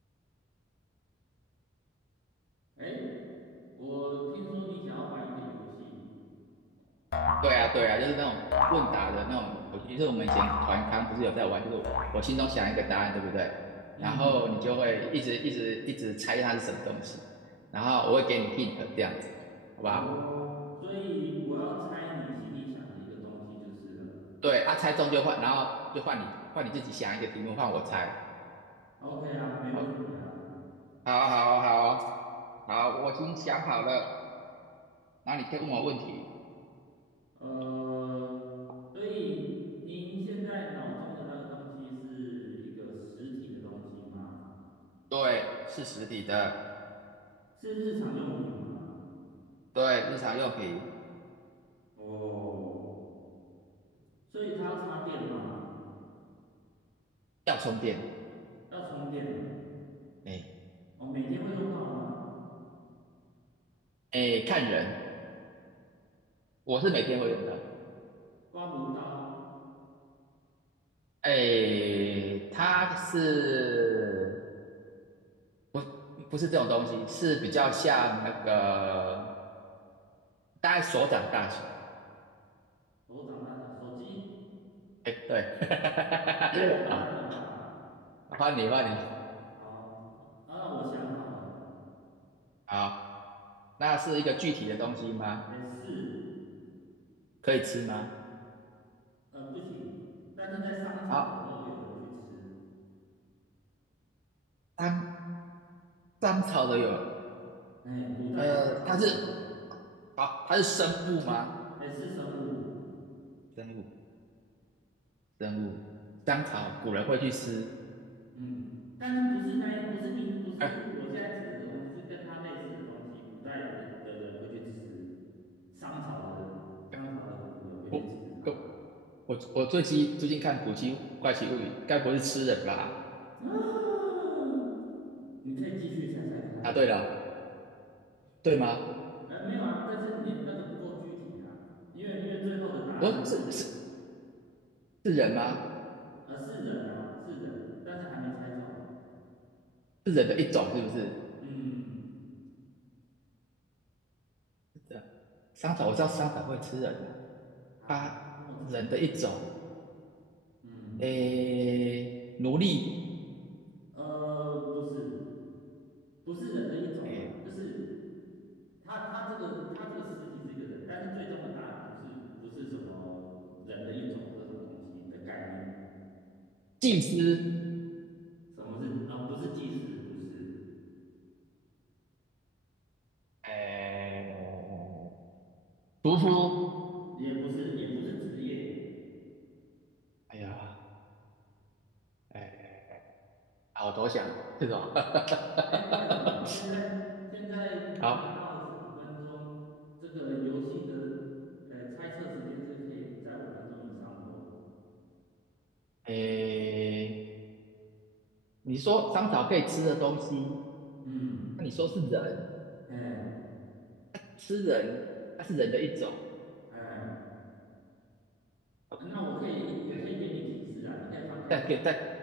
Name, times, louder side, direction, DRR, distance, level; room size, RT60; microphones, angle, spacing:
voice 1, 3.7-6.0 14.0-14.3 19.8-20.5 20.8-24.1 29.0-30.4 37.4-38.4 38.9-39.5 39.8-44.4 47.6-48.9 52.0-52.9 54.3-55.6 58.7-59.4 61.0-62.2 68.5-69.2 83.1-84.2 86.2-87.6 89.6-89.8 90.4-91.5 95.5-96.1 99.3-99.9 100.4-102.5 107.8-109.1 111.8-112.6 118.3-118.6 119.0-125.1 125.7-126.5 126.9-128.6 133.4-134.6 135.4-136.8 139.3-141.6 141.9-143.5 146.2-148.8 151.4-152.0 157.8-158.0 158.4-158.9 160.6-161.0 163.9-165.1 166.2-167.8 168.8-173.2 173.6-175.7 178.5-180.5 187.1-188.7 195.7-197.0 197.3-199.5 200.0-201.1 201.6-204.5 211.0-211.4 212.9-213.3 216.7-217.1 218.9-221.6, right 1 dB, 85° right, -12 dB, 2.9 m, -37 dB
sound 1, 7.1-8.1 8.5-9.5 10.3-11.3 11.8-12.6, left 4 dB, 55° left, 0.6 m, -30 dB
voice 2, 7.4-8.4 8.7-11.9 12.1-13.5 14.0-17.2 17.7-19.2 19.8-20.0 24.4-25.7 25.9-26.3 26.6-28.1 29.7-29.8 31.1-32.0 32.7-34.1 35.3-36.2 45.1-46.5 49.7-50.9 57.5-58.0 60.3-60.5 64.1-64.9 66.7-67.6 71.2-74.4 75.7-75.9 76.3-79.3 80.6-81.7 85.0-87.1 88.3-89.0 92.7-92.9 93.8-95.4 97.4-98.1 101.1-101.3 104.8-105.1 106.2-107.0 108.4-109.2 110.2-111.5 113.6-113.9 115.4-115.8 116.3-117.7 120.6-120.7 127.9-128.0 128.5-128.6 129.3-132.9 136.6-137.0 138.4-138.8 143.0-143.7 145.0-145.6 150.1-151.1 154.9-155.0 155.6-157.1 157.9-158.1 158.6-159.4 161.0-162.1 162.4-162.8 167.1-167.3 176.8-177.5 183.4-185.1 186.0-186.5 190.3-190.7 192.3-193.0 193.8-196.0 196.4-196.6 198.0-198.2 206.1-207.2 208.6-210.6 211.6-212.4 214.4-215.0 215.4-216.2 221.5-221.9, right 4 dB, 40° right, 5 dB, 0.4 m, -29 dB
16.0 x 6.8 x 3.6 m, 2.3 s
head